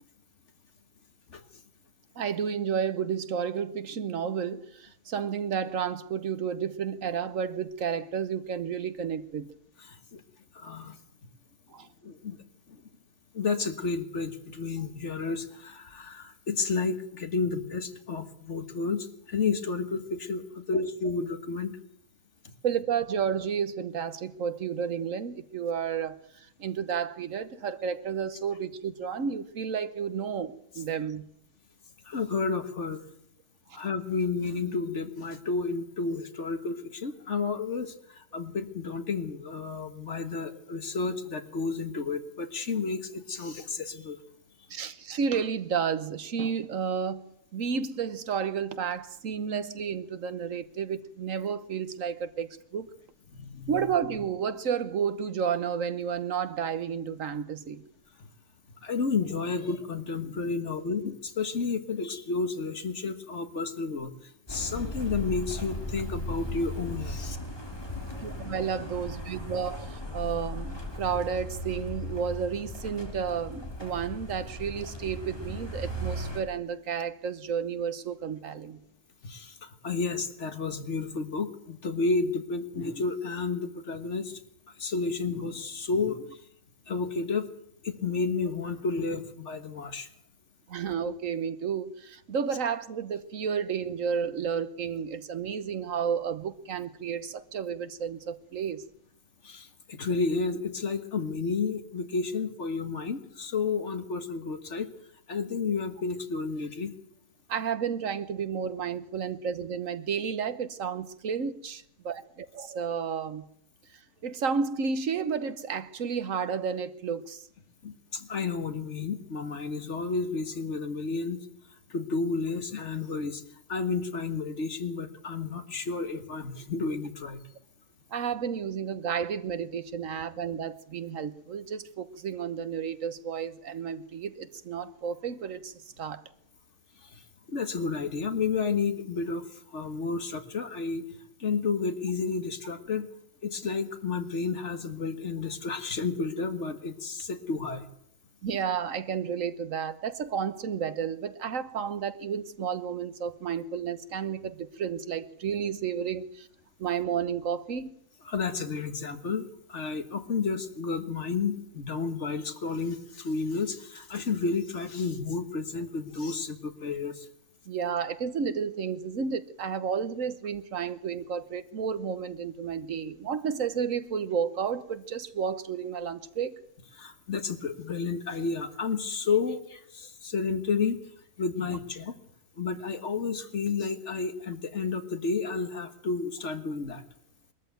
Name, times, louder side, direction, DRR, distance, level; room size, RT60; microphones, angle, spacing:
voice 1, 2.2-9.5 11.7-11.9 22.6-31.2 33.7-33.8 44.7-52.9 53.7-57.8 68.2-78.8 90.7-98.8 107.5-113.5 113.9-117.5 128.1-136.2 148.4-156.5 156.8-157.9 167.7-176.6, right 7 dB, 75° right, 12 dB, 1.5 m, -31 dB
voice 2, 9.9-10.2 10.5-11.0 12.0-12.8 13.3-21.8 32.1-33.0 33.7-44.2 53.3-53.8 58.8-67.4 79.2-84.4 84.8-86.4 86.9-87.5 87.8-90.1 99.4-104.9 105.3-106.9 117.8-121.4 121.9-123.4 123.7-127.4 137.0-137.2 137.5-141.1 141.4-143.1 143.4-147.9 158.3-167.3 177.0-181.0 181.4-182.1 182.6-187.0, left 4 dB, 60° left, 9 dB, 1.8 m, -31 dB
sound 1, 64.5-76.4, left 1 dB, 20° left, 3.4 m, -37 dB
21.0 x 13.5 x 9.3 m, 0.71 s
omnidirectional pair, 1.4 m